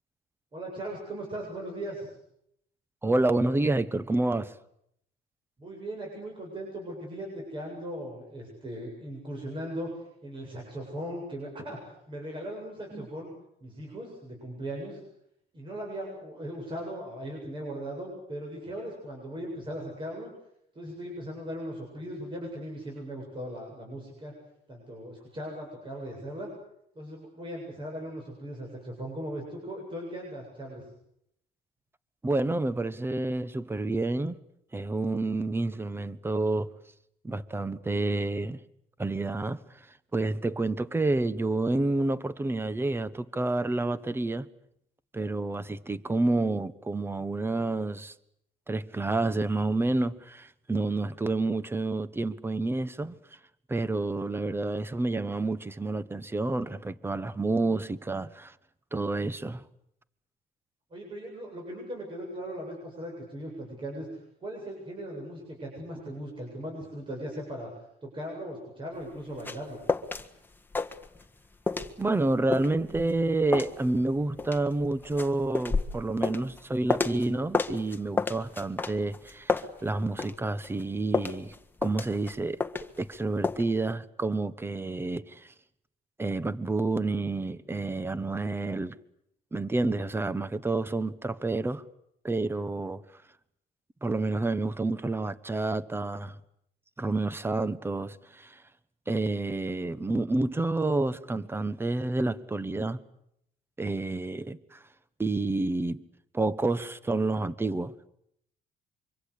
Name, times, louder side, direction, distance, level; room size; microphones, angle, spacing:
voice 1, 0.5-2.1 5.6-13.3 13.6-15.0 15.5-20.3 20.7-24.3 24.7-26.5 26.9-30.8 60.9-67.7 68.0-69.8, right 1 dB, 30° right, 7.9 m, -38 dB
voice 2, 3.0-4.6 12.9-13.0 32.2-34.4 34.7-36.7 37.2-38.6 39.0-39.6 40.1-44.5 45.1-48.1 48.7-53.1 53.7-58.5 58.9-59.6 72.0-81.5 81.8-82.6 83.0-85.5 86.2-89.0 89.5-91.8 92.2-93.0 94.0-96.4 97.0-98.6 99.1-103.0 103.8-104.8 105.2-106.0 106.3-108.1, right 2 dB, 15° right, 1.1 m, -29 dB
sound 1, 69.0-70.3 70.5-71.4 71.7-77.3 77.5-80.4 80.6-83.2 83.4-83.6, left 3 dB, 10° left, 1.5 m, -31 dB
25.0 x 24.5 x 8.3 m
cardioid pair, 110°, 17 cm